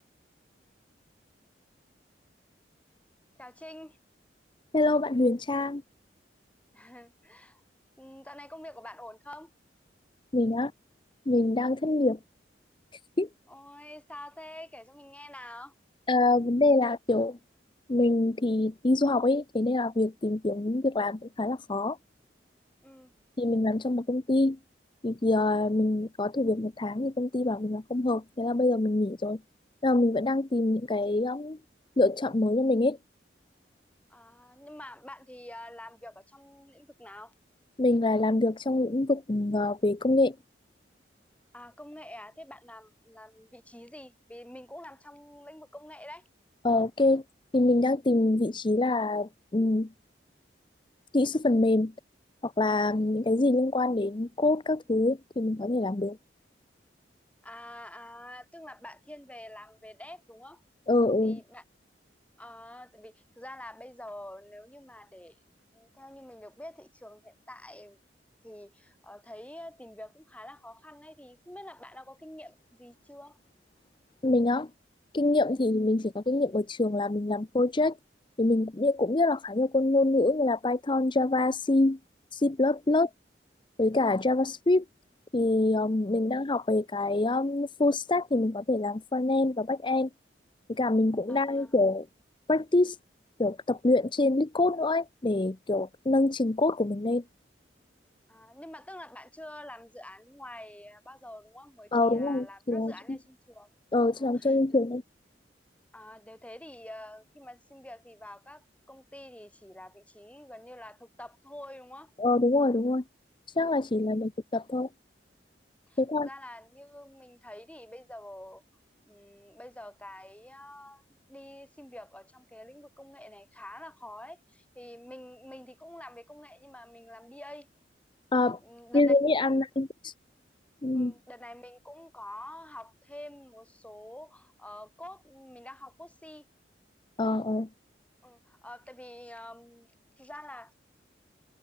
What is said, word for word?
Chào Trinh. Hello bạn Huyền Trang, Ừm, Dạo này công việc của bạn ổn không? mình á, mình đang thất nghiệp. Ôi sao thế, kể cho mình nghe nào. Ờ, vấn đề là kiểu mình thì đi du học ấy, thế nên là việc tìm kiếm việc làm cũng khá là khó. Ừm, Thì mình làm trong một công ty, thì, thì ờ, mình có thử việc một tháng thì công ty bảo mình là không hợp, thế là bây giờ mình nghỉ rồi. Nhưng mà mình vẫn đang tìm những cái um, lựa chọn mới cho mình ấy. à, nhưng mà bạn thì à, làm việc ở trong lĩnh vực nào? Mình là làm việc trong lĩnh vực ờ, về công nghệ. À công nghệ à, thế bạn làm làm vị trí gì? Vì mình cũng làm trong lĩnh vực công nghệ đấy. Ờ, ok, thì mình đang tìm vị trí là um, kỹ sư phần mềm hoặc là những cái gì liên quan đến code các thứ ấy, thì mình có thể làm được. À à, tức là bạn thiên về làm về dev đúng không? Ừ, ừ, Thì bạn à, tại vì thực ra là bây giờ nếu như mà để theo như mình được biết thị trường hiện tại thì ờ, thấy tìm việc cũng khá là khó khăn ấy, thì không biết là bạn đã có kinh nghiệm gì chưa? mình á, kinh nghiệm thì mình chỉ có kinh nghiệm ở trường là mình làm project, thì mình cũng biết cũng biết là khá nhiều con ngôn ngữ như là Python, Java, C, C++, với cả JavaScript. Thì um, mình đang học về cái um, full stack thì mình có thể làm front-end và back-end. Với cả mình cũng đang À, kiểu practice, kiểu tập luyện trên LeetCode nữa ấy, để kiểu nâng trình code của mình lên. à, nhưng mà tức là bạn chưa làm dự án ngoài bao giờ đúng không? Mới Ờ chỉ đúng là rồi, làm thì là các dự án ở trên trường. ờ chỉ làm chơi trường thôi. À, nếu thế thì ờ, khi mà xin việc thì vào các công ty thì chỉ là vị trí gần như là thực tập thôi đúng không? Ờ đúng rồi, đúng rồi. Chắc là chỉ là mình thực tập thôi. Thế Thực thôi. ra là như mình thấy thì bây giờ ừm, bây giờ cái ờ, đi xin việc ở trong cái lĩnh vực công nghệ này khá là khó ấy. Thì mình mình thì cũng làm về công nghệ nhưng mà mình làm bê a. Ờ, Ừm, Đợt này Business Analytics. Ừ. ừm, đợt này mình cũng có học thêm một số ờ, code, mình đang học code C. Ờ, ờ. Ừ, ờ, tại vì um, thực ra là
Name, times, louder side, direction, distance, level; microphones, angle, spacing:
voice 1, 3.4-4.0 6.7-7.6 8.0-9.5 13.5-15.7 22.8-23.1 34.1-37.3 41.5-46.2 57.4-60.6 61.2-61.6 62.4-65.4 65.7-68.0 68.4-73.4 75.6-75.7 82.9-83.1 91.3-91.7 98.3-103.7 104.2-104.6 105.9-112.1 113.9-114.2 115.9-118.6 119.0-121.0 121.3-127.7 128.6-129.2 129.4-129.6 130.9-136.4 138.2-140.7, left 1 dB, 10° left, 6.6 m, -47 dB
voice 2, 4.7-5.8 10.3-10.7 11.3-12.2 13.2-13.3 16.1-17.4 17.9-22.0 23.4-24.6 25.0-29.4 29.8-31.6 32.0-33.0 37.8-40.3 46.6-47.2 47.5-49.9 51.1-51.9 52.4-56.2 60.9-61.4 74.2-74.7 75.1-78.0 78.4-82.0 82.3-83.1 83.8-84.8 85.3-90.1 90.7-92.1 92.5-93.0 93.4-97.2 101.9-103.2 103.9-105.0 112.2-113.0 113.6-114.9 116.0-116.3 128.3-128.6 128.9-130.1 130.8-131.1 137.2-137.7, left 2 dB, 30° left, 0.7 m, -25 dB
head